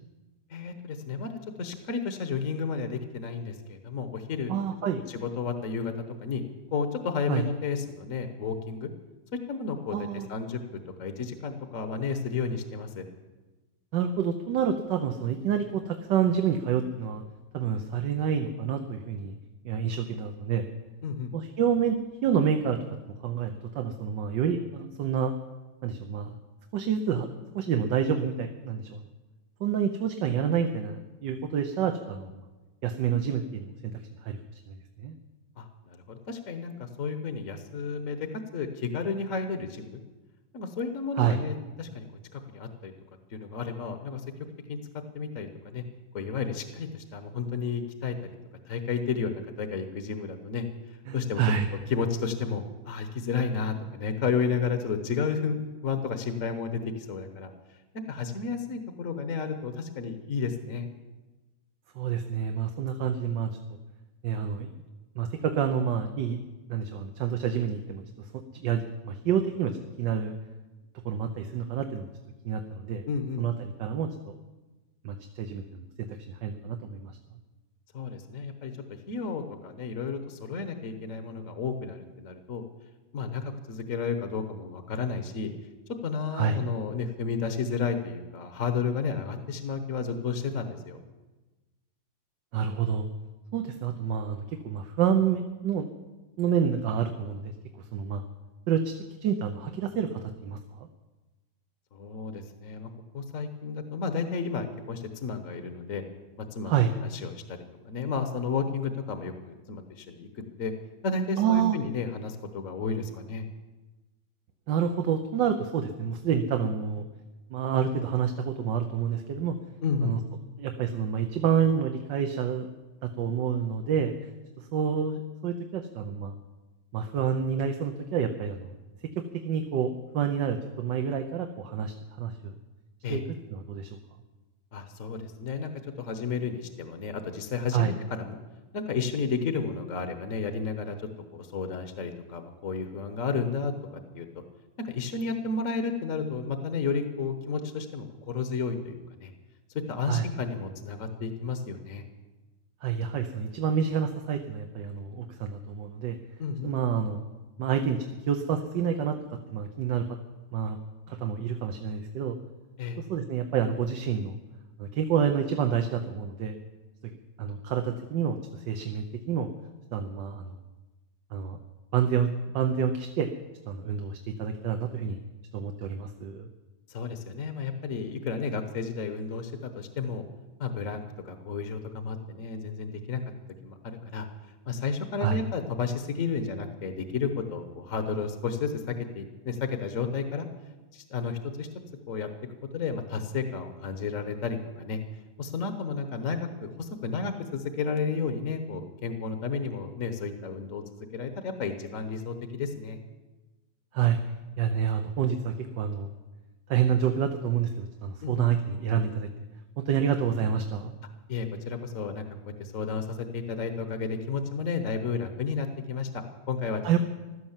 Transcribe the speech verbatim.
えーとですね、まだちょっとしっかりとしたジョギングまではできてないんですけれども、お昼ああ、はい。仕事終わった夕方とかに、こうちょっと早はい。めのペースのね、ウォーキング、そういったものをこうだいたいああ、さんじゅっぷんとかいちじかんとかはね、するようにしてます。なるほど。となると多分そのいきなりこうたくさんジムに通うっていうのは、多分されないのかなというふうに、いや、印象を受けたので、うんうん。こう費用面費用の面からとかっても考えると、多分その、まあ、より、ま、そんな、なんでしょう、まあ、少しずつは少しでも大丈夫みたいなんでしょう、そんなに長時間やらないみたいないうことでしたら、ちょっとあの、ま、安めのジムっていうのも選択肢に入るかもしれないですね。あ、なるほど。確かになんかそういう風に安めで、かつ気軽に入れるジム、なんかそういったものはい。がね、確かにこう近くにあったりとかっていうのがあれば、なんか積極的に使ってみたりとかね、こういわゆるしっかりとした、もう本当に鍛えたりとか大会出るような方が行くジムだとね、どうしてもちょっとこうはい。気持ちとしても、ああ、行きづらいなとかね、通いながらちょっと違う不不安とか心配も出てきそうだから、なんか始めやすいところがね、あると確かにいいですね。そうですね。まあ、そんな感じで、まあ、ちょっと、ね、あの、いまあ、せっかく、あの、まあ、いい、なんでしょう、あの、ちゃんとしたジムに行っても、ちょっとそっち、いや、まあ、費用的にもちょっと気になるところもあったりするのかなっていうのもちょっと気になったので、うんうん。そのあたりからもちょっと、まあ、ちっちゃいジムっていうのも選択肢に入るのかなと思いました。そうですね。やっぱりちょっと費用とかね、いろいろと揃えなきゃいけないものが多くなるってなると、まあ長く続けられるかどうかもわからないし、ちょっとな、はい。あのね、踏み出しづらいというか、ハードルがね、上がってしまう気はずっとしてたんですよ。なるほど。そうですね。あと、まあ、あの、結構、まあ、不安めのの面があると思うので、結構、その、まあ、それをちきちんと、あの、吐き出せる方っていますか？そうですね。まあ、ここ最近だと、まあ大体今結婚して妻がいるので、まあ妻とはい。話をしたりとかね、まあそのウォーキングとかもよく妻と一緒に行くので、まあ大体そういうふうああ。にね、話すことが多いですかね。なるほど。となるとそうですね、もうすでに多分もう、まあ、ある程度話したこともあると思うんですけども、あの、うんうん。そやっぱりその、まあ、一番の理解者だと思うので、ちょっとそうそういう時はちょっとあの、まあまあ、不安になりそうな時はやっぱりあの、積極的にこう、不安になるちょっと前ぐらいからこう話し話をしええ。ていくっていうのはどうでしょうか？あ、そうですね。なんかちょっと始めるにしてもね、あと実際始めはい。てからも、なんか一緒にできるものがあればね、やりながらちょっとこう相談したりとか、まあ、こういう不安があるんだとかっていうと、なんか一緒にやってもらえるってなると、またね、よりこう気持ちとしても心強いというかね、そういった安はい。心感にもつながっていきますよね。はい、やはりその一番身近な支えっていうのはやっぱりあの奥さんだと思うので、ちょっとうんうん。まああの、まあ、相手にちょっと気を使わせすぎないかなとかってまあ気になるか、まあ、方もいるかもしれないですけど、ええ。ちょっとそうですね、やっぱりあのご自身のあの健康があの一番大事だと思うので、ちょっとあの体的にもちょっと精神面的にも、ちょっとあのまああの、あの万全を万全を期して、ちょっとあの運動をしていただけたらなというふうにちょっと思っております。そうですよね。まあ、やっぱりいくらね、学生時代運動してたとしても、まあ、ブランクとか後遺症とかもあってね、全然できなかった時もあるから、まあ、最初からね、やっはい。ぱり飛ばしすぎるんじゃなくて、できることをこうハードルを少しずつ下げていね、下げた状態から、ちあの、一つ一つこうやっていくことで、まあ、達成感を感じられたりとかね、もうその後もなんか長く、細く長く続けられるようにね、こう健康のためにもね、そういった運動を続けられたらやっぱり一番理想的ですね。はい。いやね、あの、本日は結構あの、大変な状況だったと思うんですけど、ちょっとあの、相うん。談相手に選んでいただいて、本当にありがとうございました。あ、いえ、こちらこそ、なんかこうやって相談をさせていただいたおかげで気持ちもね、だいぶ楽になってきました。今回はあ、よ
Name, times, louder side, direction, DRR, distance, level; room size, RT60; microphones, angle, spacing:
voice 1, 0.5-4.5 5.1-5.9 6.2-6.4 6.7-8.9 9.3-13.0 21.0-21.3 35.6-40.0 40.5-42.0 42.3-42.9 43.3-44.2 44.7-44.8 45.1-45.8 46.1-48.1 48.6-51.4 51.9-60.9 73.1-73.5 77.9-78.7 79.1-82.6 83.1-85.5 86.0-91.0 101.9-106.0 106.4-107.6 107.8-110.7 111.0-113.4 119.8-120.1 133.0-133.2 134.7-135.7 136.0-138.4 138.7-143.7 144.1-144.3 144.8-149.3 149.9-152.0 156.4-156.7 162.8-163.0 176.9-180.2 180.6-183.2 183.6-184.3 184.6-190.5 190.9-191.7 192.1-192.3 192.7-195.0 195.4-203.0 208.2-208.5 211.3-212.2 212.6-217.0, left 5 dB, 50° left, 8 dB, 1.3 m, -32 dB
voice 2, 4.5-5.0 7.3-7.4 9.9-10.3 13.9-17.2 17.5-19.4 19.6-20.7 21.3-22.8 23.2-25.3 25.8-26.4 26.7-27.3 27.5-29.0 29.6-32.4 32.8-34.4 34.7-35.1 41.2-41.4 51.1-51.7 61.9-63.6 64.2-64.7 65.2-66.4 66.7-68.3 68.5-70.4 71.0-72.1 72.4-73.1 73.4-74.3 75.0-77.1 86.3-86.6 92.5-93.1 93.5-95.9 96.4-98.2 98.7-98.9 99.2-100.9 106.6-106.9 111.4-111.8 114.7-117.1 117.5-119.6 120.0-120.2 120.6-122.7 123.0-124.1 124.7-126.3 126.9-128.7 129.4-132.6 133.1-133.2 133.5-134.0 137.7-137.9 150.0-150.3 152.8-156.2 156.6-157.2 157.6-160.2 160.5-160.8 161.1-162.4 163.0-164.4 164.8-166.6 167.0-169.5 169.9-170.4 171.3-171.6 171.9-173.3 173.7-175.2 175.5-176.5 185.2-185.4 203.9-204.2 204.6-206.1 206.7-209.3 209.8-210.9 216.8-217.0, right 7 dB, 80° right, 6 dB, 1.6 m, -28 dB
16.0 x 12.5 x 7.4 m, 1.2 s
omnidirectional pair, 2.0 m